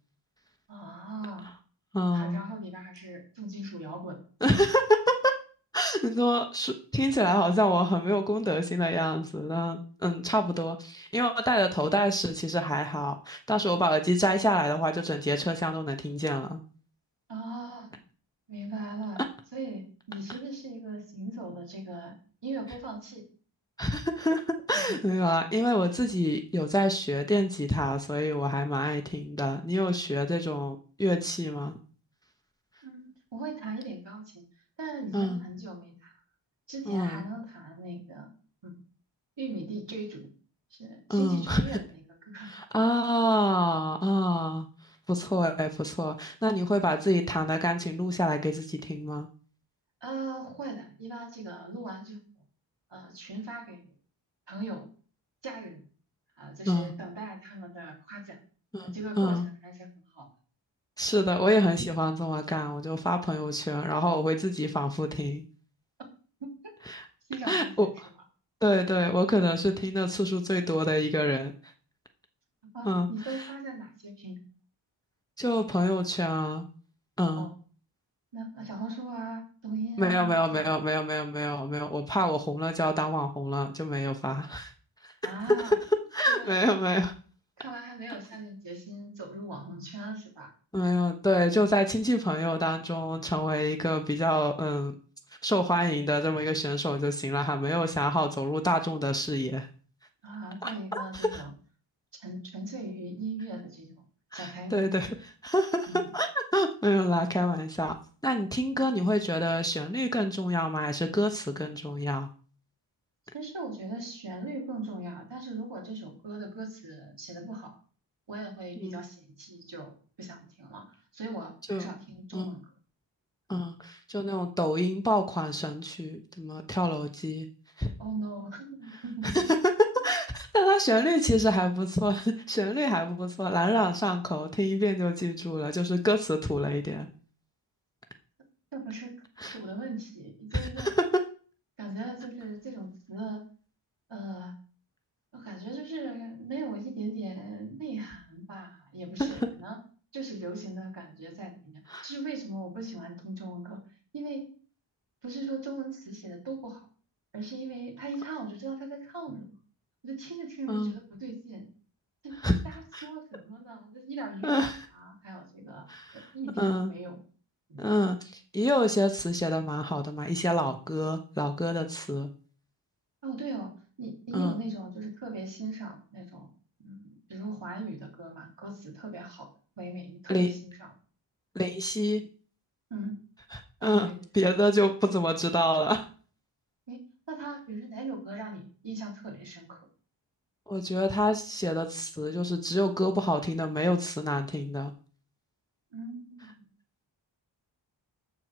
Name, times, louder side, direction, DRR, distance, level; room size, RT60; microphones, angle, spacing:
voice 1, 0.7-1.5 2.1-4.2 17.3-18.0 18.5-19.2 19.5-22.1 22.4-23.2 24.7-25.0 32.8-34.4 34.8-36.1 36.7-38.3 38.6-38.7 39.4-40.3 40.7-41.9 42.3-42.5 50.0-52.2 52.9-53.8 54.5-54.9 55.4-55.8 56.4-58.4 58.8-60.3 66.6-66.7 67.3-67.9 72.7-74.5 77.3-77.5 78.3-80.7 85.2-85.7 86.3-86.5 87.6-90.5 100.2-101.5 102.2-104.0 104.3-104.9 105.9-106.1 108.7-108.8 113.3-117.8 118.3-120.8 121.1-122.6 128.0-129.4 138.7-139.2 139.5-140.9 141.8-143.4 144.1-144.5 145.3-149.8 150.1-153.8 154.1-154.4 155.2-156.9 157.3-159.5 160.0-161.7 162.2-164.7 164.9-165.9 166.1-167.2 167.7-167.8 173.2-173.7 174.0-176.5 176.8-179.5 179.8-180.9 182.9-183.2 183.8-184.1 186.9-187.0 187.3-189.8 195.9-196.7, right 2 dB, 60° right, 1 dB, 3.4 m, -39 dB
voice 2, 1.9-2.4 4.4-5.3 5.7-16.6 23.8-31.8 35.1-35.4 36.9-37.2 41.1-41.6 42.4-44.7 45.1-49.3 56.7-56.9 58.7-59.4 61.0-65.4 66.9-67.0 67.5-68.1 68.6-71.7 72.8-73.5 75.4-76.7 77.2-77.5 80.0-84.7 85.0-85.1 85.5-85.8 86.1-87.1 90.7-94.9 95.4-99.7 100.6-101.4 104.3-105.1 105.4-107.9 108.2-112.3 118.8-119.0 121.7-121.9 122.3-122.5 123.5-127.5 127.8-127.9 128.9-129.6 130.0-137.1 139.4-139.6 140.8-140.9 149.2-149.5 151.9-152.1 160.7-161.0 162.4-162.6 162.9-163.0 164.4-164.9 165.9-166.3 166.6-166.9 167.8-172.3 174.3-174.6 180.3-180.5 181.5-182.2 183.5-186.1 190.7-194.9, equal, 10° left, 5 dB, 1.0 m, -27 dB
13.5 x 4.9 x 6.1 m, 0.40 s
wide cardioid pair, 100°, 48 cm